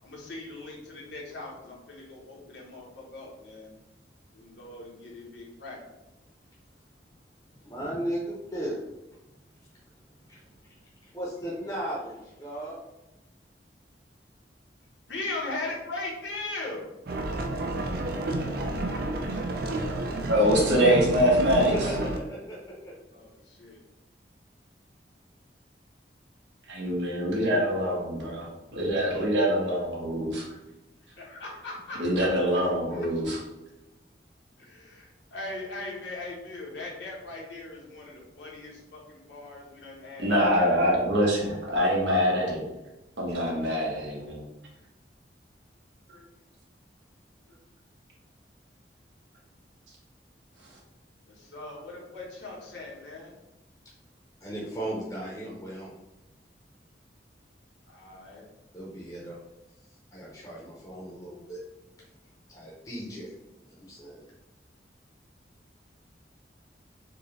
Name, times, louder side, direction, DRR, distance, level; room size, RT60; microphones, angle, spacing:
voice 1, 0.0-3.7 4.3-5.8 15.1-16.9 23.1-23.8 31.2-32.6 32.9-33.1 34.6-40.5 51.3-53.3 57.9-58.5, left 2 dB, 85° left, -3 dB, 1.2 m, -39 dB
voice 2, 7.6-8.9 10.3-10.7 11.0-12.8 21.7-22.9 54.4-55.9 58.7-59.4 60.1-61.6 62.5-63.3 63.7-64.2, right 1 dB, 20° left, -5 dB, 0.7 m, -36 dB
sound 1, 17.1-22.2, right 2 dB, 60° right, 0.4 m, -30 dB
voice 3, 20.3-21.7 26.7-28.5 28.7-30.5 32.0-33.4 40.2-42.6 43.2-44.4 46.1-46.2, equal, 85° right, -4 dB, 1.3 m, -24 dB
4.5 x 2.3 x 3.2 m, 0.97 s
head